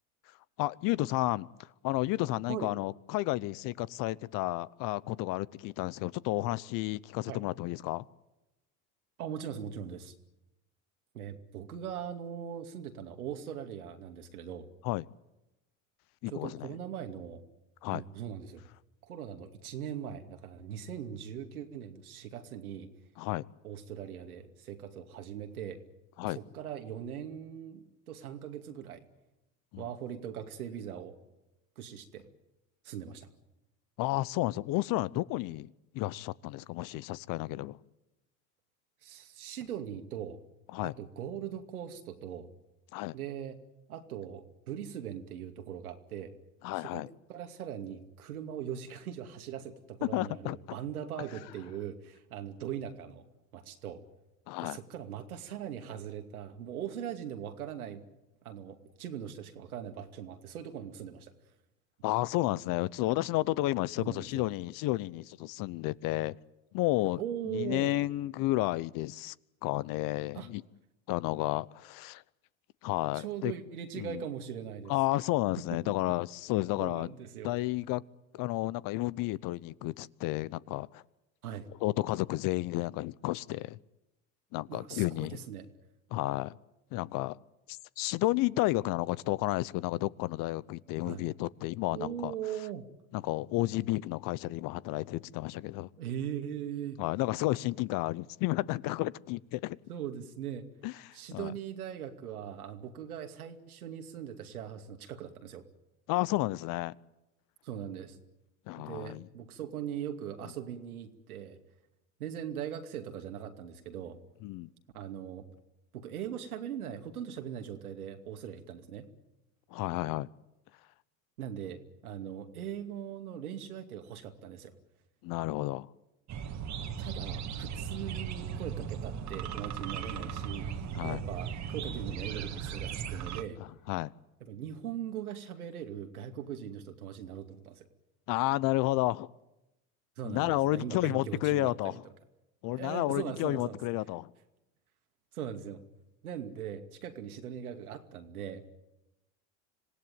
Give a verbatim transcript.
あ、ゆうとさん、あの、ゆうとさん何はい。かあの、海外で生活されてたあことがあるって聞いたんですけど、ちょっとお話聞かせはい。てもらってもいいですか？あ、もちろんです、もちろんです。えー僕が、あの、住んでたのはオーストラリアなんですけれど、はい。いいちょうとですね。どコロナ前の、はい。あ、そうなんですよ。コロナのいちねんまえ、だからにせんじゅうきゅうねんのしがつにはい。オーストラリアで生活を始めて、まあ、はい。そこからよねんとさんかげつぐらい、うん。ワーホリと学生ビザを駆使して住んでました。ああ、そうなんですよ。オーストラリアどこにいらっしゃったんですか？もし差し支えなければ。シドニーと、あとはい。ゴールドコーストと、はい。で、あとブリスベンっていうところがあって、はい。そはい。こからさらに車をよじかん以上走らせたところにあるバンダバーグっていうあのど田舎の町と、で、はい。そこからまたさらに外れた、もうオーストラリア人でもわからない、あの一部の人しかわからない場所もあって、そういうところにも住んでました。ああ、そうなんですね。ちょっと私の弟が今、それこそうなんですよ。そシドニー、シドニーにちょっと住んでて、もおう2お、年ぐらいですかね、あ、行ったのが。はい。ちょうどで、入れ違いかうん。もしれないです。ああ、そうなんですね。だから、そうです。だかそうなら、んですよ。大学、あの、なんか エムビーエー 取りに行くっつって、なんか、はい。弟家族全員でなんか引っ越して、なんかうわ、すごいで急に、すね。はい。なんか、シドニー大学なのかちょっとわからないですけど、なんかどっかの大学行って はい。エムビーエー 取って、今はなんか、おー。なんか オージー ビーフの会社で今働いてるって言ってましたけど、はい。なんかすええ、ごい親近感あります。今なんかこうやって聞いて。そうですね。シドはい。ニー大学は、あ僕が最初に住んでたシェアハウスの近くだったんですよ。ああ、そうなんですね。そうなんです。で、はい。僕そこによく遊びに行って、全然大学生とかじゃなかったんですけど、うん。あの、僕英語喋れない、ほとんど喋れない状態でオーストラリア行ったんですね。はいはいはい。なんで、あの、英語の練習相手が欲しかったんですよ。なるほど。ただ、普通に声かけたって友達になれないし、やっはい。ぱ声かけるのに英語力必要がつくので、はい。やっぱ日本語が喋れる外国人の人と友達になろうと思ったんですよ。ああ、なるほど。ならそうなんです。だから今俺に興味持ってくれる勉強中だよと。ったりとか。俺ならえー、そうなんです、俺に興味持ってくれそうなんです。るよと。そうなんですよ。なんで、近くにシドニー大学があったんで、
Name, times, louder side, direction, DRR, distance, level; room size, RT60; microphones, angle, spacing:
voice 1, 0.6-1.5 1.8-8.0 14.8-15.1 16.2-16.7 17.8-18.0 23.2-23.4 26.2-26.4 29.7-29.8 34.0-37.8 40.7-40.9 42.9-43.1 46.6-47.1 50.1-50.6 54.5-54.8 62.0-66.4 66.7-69.3 69.6-70.6 71.1-72.2 72.8-73.5 73.9-74.2 74.9-77.1 77.4-78.0 78.3-81.0 81.8-83.8 84.5-85.4 86.1-86.6 86.9-87.4 87.7-92.3 93.1-95.9 97.0-99.8 100.8-101.5 106.1-106.9 108.7-109.3 114.4-114.7 119.7-120.3 125.2-125.9 130.9-131.2 133.6-134.1 138.3-139.3 140.2-142.0 142.6-144.3, left 18 dB, 50° left, 21 dB, 0.8 m, -31 dB
voice 2, 9.2-10.1 11.1-14.7 16.3-17.4 17.9-18.6 19.0-22.9 23.6-25.8 26.2-29.0 29.8-31.2 31.8-32.3 32.8-33.3 39.0-40.4 40.8-42.5 43.1-43.6 43.9-46.3 46.8-47.0 47.3-53.3 53.5-54.0 54.6-58.0 58.4-61.3 64.0-64.5 67.2-67.9 70.3-70.5 73.1-74.9 75.7-75.8 76.8-77.5 81.4-81.7 84.7-85.7 91.1-91.2 91.9-92.9 96.0-97.0 99.9-100.7 101.1-105.6 107.6-108.2 108.8-111.6 112.2-114.2 114.9-115.5 115.9-119.1 121.4-124.7 127.0-133.6 134.5-137.9 140.2-142.0 142.8-143.8 145.3-145.8 146.2-148.6, right 9 dB, 90° right, 5 dB, 2.6 m, -40 dB
sound 1, 126.3-133.4, right 7 dB, 40° right, 1.8 m, -37 dB
26.0 x 17.5 x 9.5 m, 0.95 s
hypercardioid pair, 90°, 42 cm